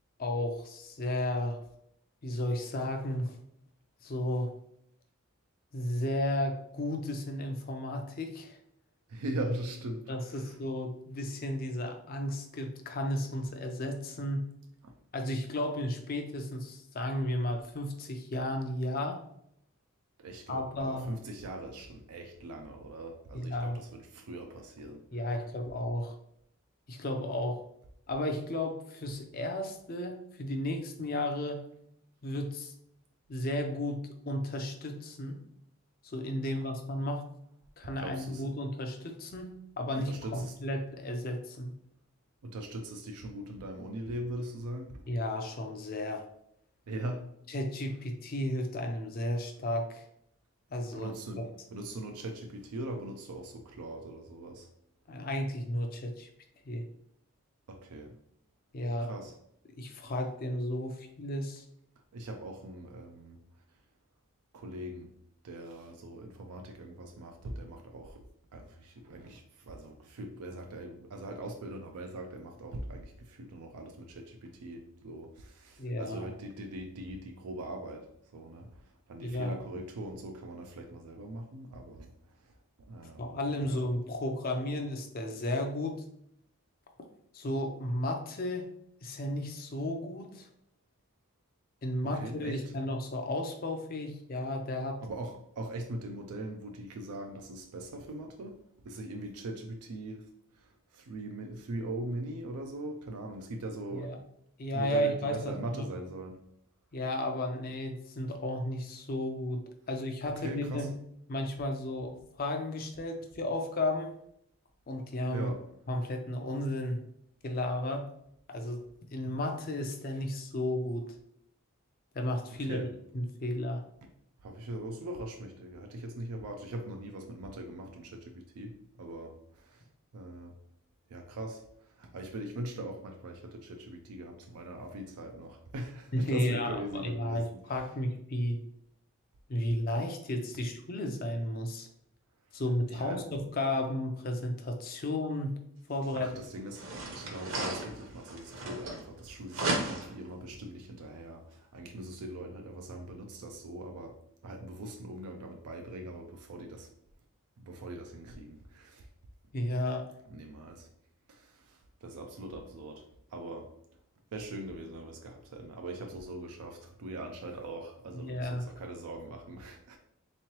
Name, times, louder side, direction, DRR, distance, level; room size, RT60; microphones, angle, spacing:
voice 1, 0.2-1.6 2.2-3.4 4.0-4.5 5.7-8.6 10.1-14.4 15.1-19.2 20.5-21.1 23.3-23.8 25.1-26.1 26.9-27.6 28.1-31.6 32.2-32.7 33.3-35.4 36.0-37.2 37.8-41.7 45.1-46.2 47.5-50.0 50.7-51.5 55.1-56.3 56.7-56.9 58.7-59.1 59.8-61.6 75.8-76.3 79.2-79.6 83.2-86.0 87.3-88.7 89.0-90.5 91.8-95.0 103.9-104.2 104.6-105.9 106.9-110.9 111.3-114.1 114.9-115.6 115.9-117.0 117.4-118.1 118.5-118.8 119.1-121.0 122.1-122.9 123.1-123.8 136.1-138.6 139.5-141.9 142.5-145.5 145.9-146.5 159.5-160.1 168.1-168.7, left 1 dB, 40° left, 4 dB, 0.5 m, -33 dB
voice 2, 9.1-10.0 20.2-23.5 24.1-25.0 38.0-38.4 40.1-40.3 42.4-44.9 46.9-47.2 51.0-51.4 51.7-54.6 57.7-58.1 59.1-59.3 62.1-63.4 64.6-65.1 65.4-68.1 68.5-69.4 69.7-73.1 73.4-75.3 75.6-75.7 76.0-78.0 78.3-78.7 79.1-82.1 82.9-83.2 83.7-83.8 92.2-92.6 95.0-98.6 98.9-100.2 101.1-104.1 104.7-106.4 110.4-110.8 115.3-115.6 122.7-122.9 124.4-128.7 129.0-129.3 130.1-130.5 131.1-131.6 132.0-137.4 143.0-143.2 146.1-146.8 147.1-151.4 151.7-154.1 154.4-156.9 157.7-159.0 160.3-160.8 162.0-163.0 163.3-163.6 164.3-170.0, right 1 dB, 90° right, 4 dB, 0.4 m, -40 dB
sound 1, 146.0-146.1 146.7-149.2 149.5-150.3, right 2 dB, 60° right, 0.8 m, -35 dB
3.6 x 3.0 x 2.9 m, 0.72 s
head